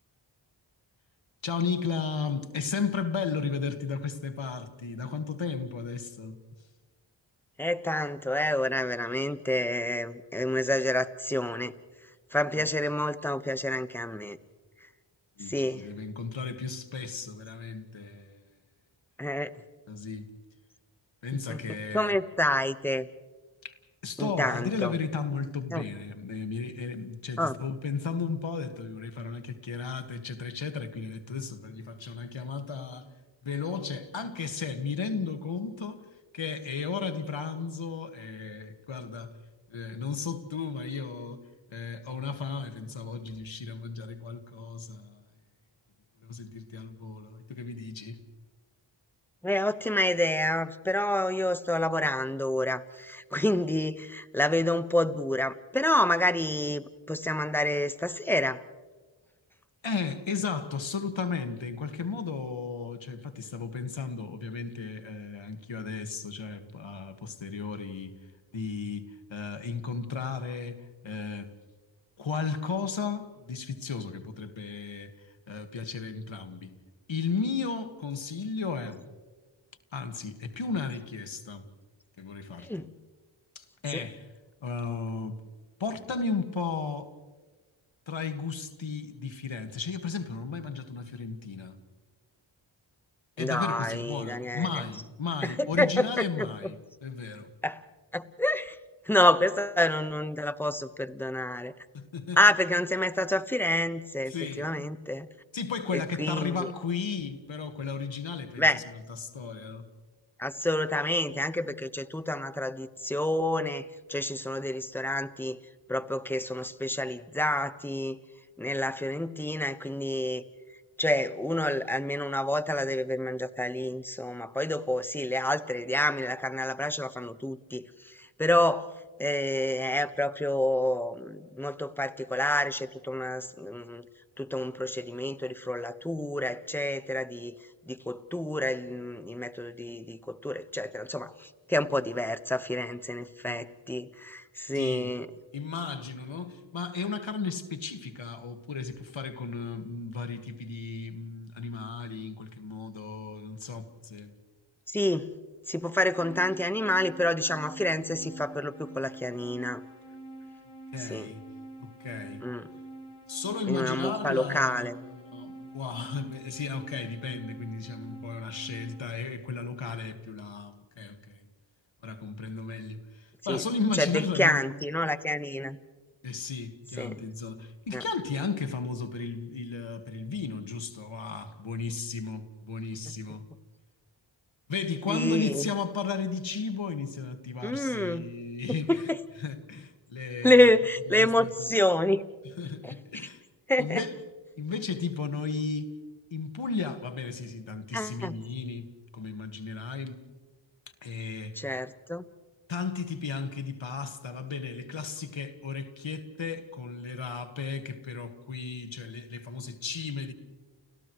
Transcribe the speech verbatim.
Ciao Nicla, è sempre bello rivederti da queste parti. Da quanto tempo adesso? È tanto, eh, ora è veramente è un'esagerazione. Fa piacere molto, piacere anche a me. Sì, ci si Sì, deve incontrare più spesso, veramente eh. così. Pensa Come che stai te? sto, a dire la Intanto. verità, molto Eh. bene. Eh, mi- eh, cioè, ti stavo Oh, pensando un po', ho detto che vorrei fare una chiacchierata, eccetera, eccetera, e quindi ho detto adesso gli faccio una chiamata veloce, anche se mi rendo conto che è ora di pranzo e guarda, eh, non so tu, ma io eh, ho una fame, pensavo oggi di uscire a mangiare qualcosa, e volevo sentirti al volo. E tu che mi dici? è ottima idea, però io sto lavorando ora, quindi la vedo un po' dura. Però magari possiamo andare stasera. Eh, esatto, assolutamente. In qualche modo, cioè, infatti stavo pensando, ovviamente, eh, anch'io adesso, cioè, a posteriori, di eh, incontrare eh, qualcosa di sfizioso che potrebbe eh, piacere a entrambi. Il mio consiglio è, anzi, è più una richiesta che vorrei farti. Mm. Sì. È, eh, portami un po' tra i gusti di Firenze. Cioè, io, per esempio, non ho mai mangiato una fiorentina. È davvero così Dai, buona? Daniele. Mai, mai. Originale mai. È vero. No, questa non, non te la posso perdonare. Ah, perché non sei mai stato a Firenze, Sì. effettivamente. Sì, poi quella E che ti arriva quindi, qui, però quella originale penso sia beh, un'altra storia, no? assolutamente, anche perché c'è tutta una tradizione, cioè ci sono dei ristoranti proprio che sono specializzati nella Fiorentina e quindi, cioè, uno al- almeno una volta la deve aver mangiata lì, insomma. Poi dopo, sì, le altre, i diamine, la carne alla brace la fanno tutti, però eh, è proprio mm, molto particolare, c'è tutta una s- mm, tutto un procedimento di frullatura, eccetera, di di cottura, il, il metodo di, di cottura, eccetera, insomma, che è un po' diversa a Firenze in effetti. Sì, Sì, immagino, no? Ma è una carne specifica oppure si può fare con eh, vari tipi di mm, animali in qualche modo? Non so se... sì, si può fare con tanti animali, però diciamo a Firenze si fa per lo più con la chianina. Ok, Sì, ok. mm, Solo in una muffa locale. immaginarla, wow, beh, sì, ok, dipende, quindi diciamo un po' è una scelta e, e quella locale è più la... Ok, ok, ora comprendo meglio. Ora, solo Sì, cioè del immaginarla mi... Chianti, no? La chianina. Eh sì, Sì. Chianti, insomma. Il Eh. Chianti è anche famoso per il, il- per il vino, giusto? Ah, buonissimo, buonissimo. Vedi, quando Sì. iniziamo a parlare di cibo iniziano ad Mm. attivarsi le, Le, le le aspettative. emozioni. Inve- invece, tipo, noi in Puglia, va bene, sì, sì, tantissimi Eh, vini, come immaginerai, e certo. tanti tipi anche di pasta, va bene, le classiche orecchiette con le rape, che però qui, cioè le, le famose cime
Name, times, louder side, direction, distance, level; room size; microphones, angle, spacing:
voice 1, 1.4-6.4 12.6-12.7 15.4-18.4 19.9-20.3 21.2-22.1 23.6-23.7 24.0-33.1 33.4-36.0 36.3-39.3 39.7-41.4 41.7-45.2 46.2-48.2 59.8-68.2 68.5-71.5 72.2-76.7 77.1-79.0 79.9-81.7 82.2-82.9 83.6-84.3 84.6-85.4 85.8-87.1 88.1-91.8 93.4-97.5 101.9-102.4 104.3-104.7 105.5-108.8 109.2-109.9 143.5-143.7 144.7-145.1 145.5-154.3 160.9-161.4 161.8-162.4 163.3-171.5 172.0-174.6 176.2-183.5 184.7-189.0 189.4-190.7 191.2-191.7 192.4-193.4 193.8-194.2 194.6-195.9 196.3-200.2 201.0-201.7 202.7-210.3, left 5 dB, 65° left, 1.9 m, -34 dB
voice 2, 7.6-11.7 12.3-14.4 15.4-15.9 19.2-19.5 21.5-21.6 21.9-23.1 24.2-24.9 25.7-25.8 27.4-27.6 49.4-58.6 82.6-82.9 83.9-84.0 93.4-94.7 95.4-96.5 97.6-97.8 98.1-98.8 99.0-101.7 102.4-105.3 105.9-106.7 108.6-108.8 110.4-115.6 115.9-118.2 118.6-120.4 121.0-128.9 129.2-134.1 134.4-137.5 137.9-145.3 154.9-155.3 155.7-159.8 161.0-161.3 162.4-162.7 163.7-165.0 173.5-173.6 173.9-175.8 177.0-177.3 177.9-178.0 185.1-185.7 187.6-188.3 188.7-189.2 190.4-192.2 192.8-192.9 193.7-194.0 197.9-198.4 201.5-202.2, left 1 dB, 5° left, 1.2 m, -28 dB
sound 1, 156.1-169.0, right 2 dB, 85° left, 6.6 m, -46 dB
30.0 x 30.0 x 3.2 m
cardioid pair, 50°, 49 cm